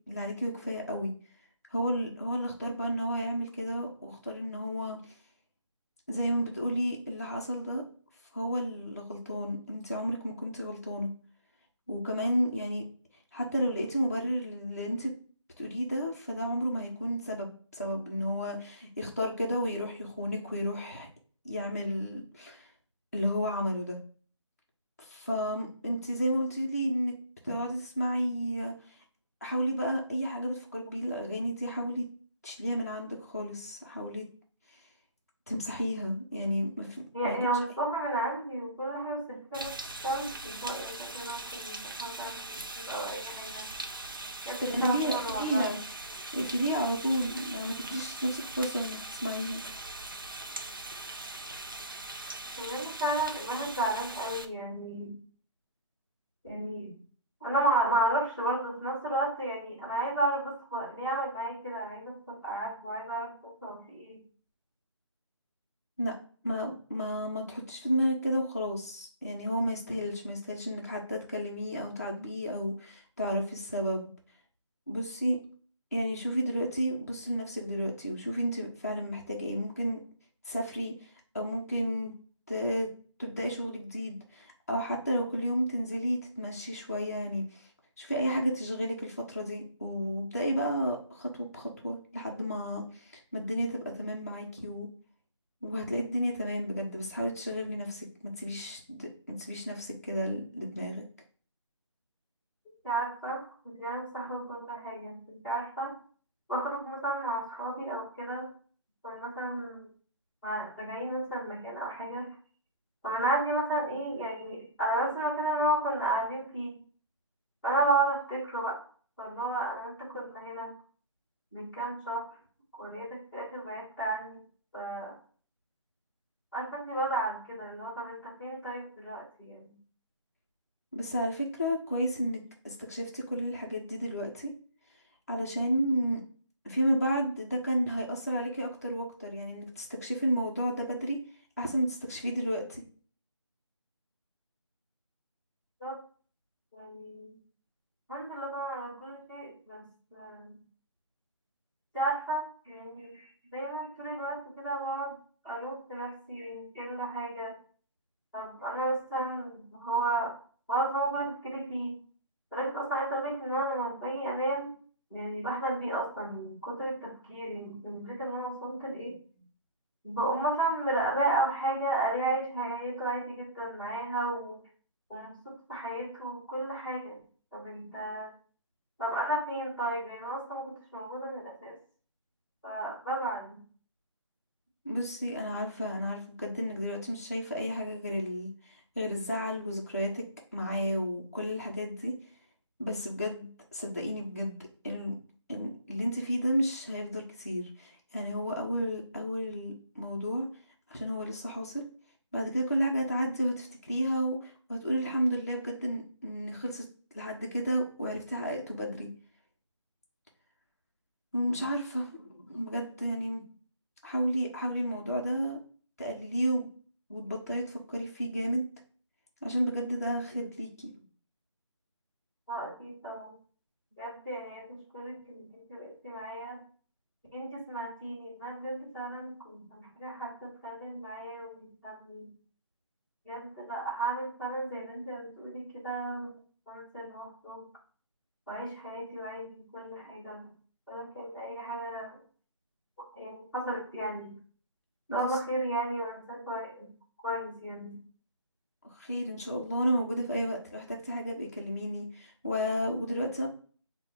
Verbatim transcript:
اللي عليكِ كفاية أوي. هو ال هو اللي اختار بقى إن هو يعمل كده، واختار إن هو زي ما بتقولي اللي حصل ده، فهو اللي غلطان، أنتِ عمرِك ما كنتِ غلطانة. وكمان يعني حتى لو لقيتِ مبرر للي أنتِ بتقوليه ده، فده عمره ما هيكون سبب سبب إن هو يختار كده ويروح يخونِك ويروح يعمل اللي هو عمله ده. فأنتِ زي ما قُلتِ لي إنِّك بتقعدي تسمعي، حاولي بقى أي حاجة بتفكّرِك بيه الأغاني دي حاولي تشيليها من عندِك خالص، حاولي تمسحيها، يعني ما ف هي ما هي يكونش أي. مصطفى من عندي وكل حاجة، بس الفكرة إنها بتشتغل في تلقائي أساسًا، أنا مش باحاول أعمل ميوزك أو أي حاجة، هي بتشتغل اقفليها كده لوحدها. اقفليها اقفليها على طول، يعني ما تديش لنفسِك فرصة إنِّك تسمعيها. بجد فعلًا الواحد زعلان أوي يعني يعني أنا ما ما أعرفش برضه في نفس الوقت، يعني أنا عايزة أعرف بس هو ليه عمل معايا كده، عايزة أفضل قعدت وعايزة أعرف بس هو في إيه. لأ، ما ما ما تحطيش في دماغِك كده وخلاص، يعني هو ما يستاهلش، ما يستاهلش إنِّك حتى تكلميه أو تعاتبيه أو تعرفي السبب. بُصّي، يعني شوفي دلوقتي بُصّي لنفسِك دلوقتي وشوفي أنتِ فعلًا محتاجة إيه، ممكن تسافري أو ممكن ت تبدئي شغل جديد، أو حتى لو كل يوم تنزلي تتمشي شوية، يعني شوفي أي حاجة تشغلِك الفترة دي، وابدئي بقى خطوة بخطوة لحد ما ما الدنيا تبقى تمام معاكِ و وهتلاقي الدنيا تمام بجد، بس حاولي تشغلي نفسِك، ما تسيبيش د ما تسيبيش نفسِك كده ل لدماغِك. أنتِ عارفة بتعمل صح وكل حاجة، بس أنتِ عارفة باخرج مثلًا مع صحابي أو كده، فمثلًا مع راجعين مثلًا مكان أو حاجة، فبنعدي مثلًا إيه يعني على نفس المكان اللي هو كنا قاعدين فيه، فأنا باقعد أفتكره بقى، فاللي هو أنا وأنت كنا هنا من كام شهر ولقيتك في الآخر بعدت عني، ف عارفة انتي بازعل كده اللي هو طب انت فين طيب دلوقتي يعني. بس على فكرة كويس إنِّك استكشفتِ كل الحاجات دي دلوقتي، علشان فيما بعد ده كان هيأثّر عليكِ أكتر وأكتر، يعني إنِّك تستكشفي الموضوع ده بدري أحسن ما تستكشفيه دلوقتي. بالظبط يعني الحمد لله طبعا على كل شيء، بس انتي عارفة يعني دايما طول الوقت كده بقعد ألوم في نفسي من كل حاجة. طب أنا مثلا هو معظم كل تفكيري فيه، لدرجة أصلا عايزة أقولك إن أنا لما باجي أنام يعني بحلم بيه أصلا من كتر التفكير، يعني انت مدركة إن أنا وصلت لإيه. باقوم مثلًا مراقباه أو حاجة ألاقيه عايش حياته عادي جدًا معاها و ومبسوط في حياته وكل حاجة. طب أنت طب أنا فين طيب؟ يعني أنا أصلًا ما كنتش موجودة من الأساس، فبازعل. بُصّي، أنا عارفة أنا عارفة بجد إنِّك دلوقتي مش شايفة أي حاجة غير ال غير الزعل وذكرياتِك معاه وكل الحاجات دي، بس بجد صدقيني بجد ال ال اللي أنتِ فيه ده مش هيفضل كتير، يعني هو أول أول موضوع عشان هو لسه حاصل، بعد كده كل حاجة هتعدّي وهتفتكريها و وهتقولي الحمد لله بجد إن إن خلصت لحد كده وعرفتِ حقيقته بدري. مش عارفة بجد يعني حاولي حاولي الموضوع ده تقلليه و وتبطّلي تفكّري فيه جامد، عشان بجد ده خير ليكِ. آه أكيد طبعًا. بجد يعني عايزة أشكرِك إنِك أنتِ وقفتِ معايا، إنِك أنتِ سمعتيني، إن أنا بجد فعلًا كنت محتاجة حد يتكلم معايا ويفهمني. بجد لأ، هاعمل فعلًا زي ما أنتِ ما بتقولي كده، وأنزل وأخرج وأعيش حياتي وعادي وكل حاجة، ولا كأن أي حاجة يعني حصلت يعني. إن شاء الله بُصّي خير يعني وإنسان كوي كويس يعني. خير إن شاء الله، وأنا موجودة في أي وقت، لو احتجتِ حاجة ابقي كلميني، و ودلوقتي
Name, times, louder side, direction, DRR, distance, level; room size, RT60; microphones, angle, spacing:
voice 1, 0.1-1.1 1.7-5.2 6.1-7.8 8.3-11.1 11.9-12.8 13.3-15.1 15.6-21.1 21.4-22.7 23.1-24.0 25.0-27.1 27.4-29.0 29.4-32.1 32.4-34.2 34.7-34.8 35.5-37.4 44.6-45.8 46.3-49.6 66.0-66.1 66.4-74.1 74.9-75.4 75.9-80.0 80.4-82.1 82.5-82.9 83.2-87.7 88.0-94.9 95.6-98.0 98.4-99.1 99.5-101.0 130.9-134.5 135.3-136.2 136.6-141.2 141.6-142.8 184.8-190.2 190.5-192.1 192.8-194.6 194.8-195.1 195.5-200.5 200.9-201.8 202.3-206.8 207.1-209.1 211.3-213.5 214.0-215.6 216.0-216.7 217.1-218.6 219.4-220.9 245.1-245.3 248.9-253.5, equal, 30° left, -1 dB, 0.5 m, -32 dB
voice 2, 37.1-39.8 40.0-43.7 44.4-45.7 52.6-55.1 56.4-56.9 57.4-63.3 63.6-64.2 102.8-105.9 106.5-108.5 109.0-109.8 110.4-112.3 113.0-116.8 117.6-118.8 119.2-120.7 121.5-122.3 122.8-124.4 124.7-125.1 126.5-129.7 145.8-146.0 146.7-147.4 148.1-149.8 150.1-150.6 151.9-155.1 155.4-157.6 158.3-160.4 160.7-161.9 162.5-164.7 165.1-169.1 170.0-174.6 175.1-177.2 177.5-178.3 179.0-181.7 182.6-183.6 222.5-223.3 224.0-226.6 227.3-232.3 233.2-236.3 236.7-237.6 238.5-240.5 240.9-242.2 243.1-244.3 245.1-246.9 247.2-248.0, right 2 dB, ahead, -8 dB, 1.0 m, -33 dB
sound 1, 39.5-54.4, right 2 dB, 45° right, 0.4 m, -41 dB
3.5 x 2.1 x 4.3 m, 0.43 s
figure-of-eight pair, 180°, 16 cm